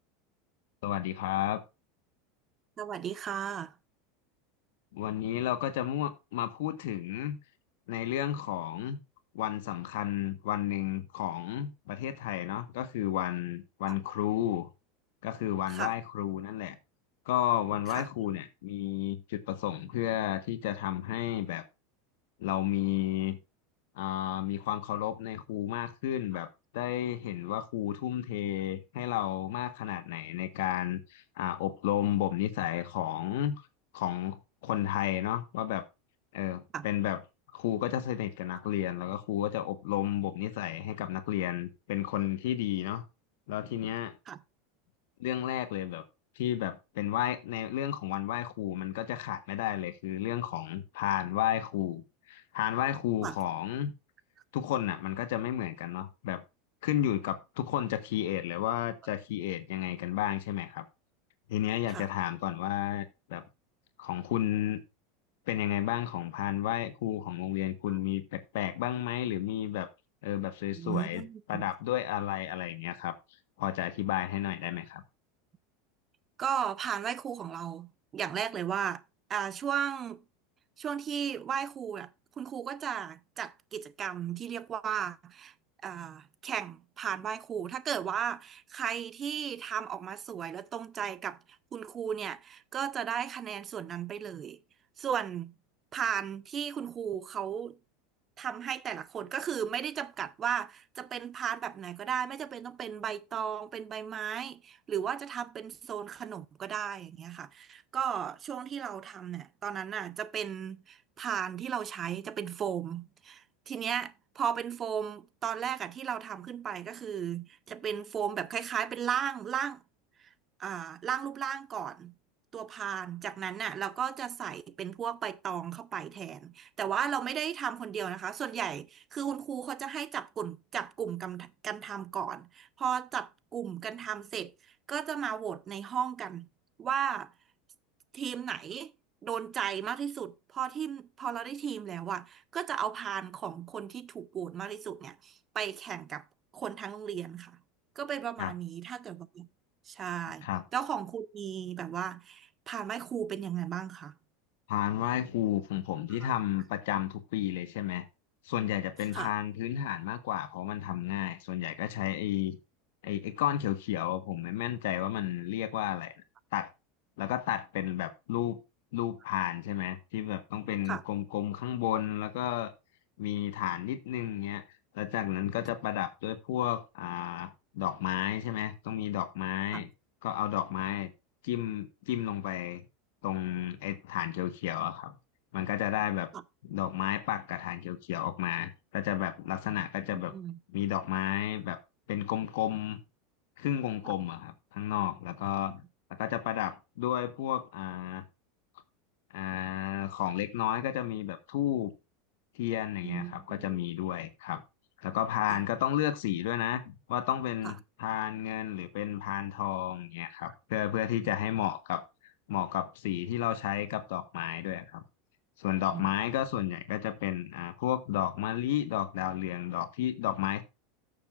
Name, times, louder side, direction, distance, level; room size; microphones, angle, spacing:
voice 1, 0.8-1.6 4.9-7.4 7.9-9.0 9.3-14.7 15.2-16.8 17.3-21.6 22.4-23.4 24.0-26.5 26.7-33.6 33.9-35.9 36.3-37.2 37.5-43.0 43.5-44.2 45.2-46.0 46.4-53.9 54.5-56.4 56.8-60.8 61.5-63.4 64.0-64.8 65.5-69.9 70.2-71.2 71.5-73.1 73.6-75.0 148.4-148.5 150.4-150.6 154.7-158.1 158.4-162.6 163.0-166.1 166.5-166.7 167.2-168.6 168.9-172.7 173.2-174.6 174.9-179.9 180.2-181.1 181.4-182.8 183.2-185.1 185.5-186.3 186.6-190.3 190.7-191.8 192.1-193.0 193.6-195.8 196.1-198.3 199.3-201.9 202.5-204.6 205.0-212.0 212.5-215.0 215.6-220.6, left 12 dB, 75° left, 1.2 m, -32 dB
voice 2, 2.8-3.7 13.9-14.0 15.7-15.9 17.9-18.1 26.3-26.4 36.7-36.9 44.3-44.4 53.2-53.4 61.9-62.1 67.9-68.0 70.7-71.7 76.4-79.0 79.3-80.2 80.8-82.1 82.4-85.5 85.8-91.4 91.7-94.6 95.0-95.5 95.9-97.8 98.4-119.8 120.6-122.1 122.5-134.5 134.9-136.5 136.8-137.3 138.1-138.9 139.2-146.2 146.5-147.6 148.0-149.5 149.9-154.1 156.2-156.3 159.1-159.3 170.9-171.0 179.7-179.9 186.3-186.4 190.1-190.6 203.0-203.8 205.5-205.6 207.6-207.7 215.9-216.1, right 8 dB, 35° right, 0.8 m, -35 dB
14.0 x 6.9 x 2.4 m
hypercardioid pair, 95°, 0 cm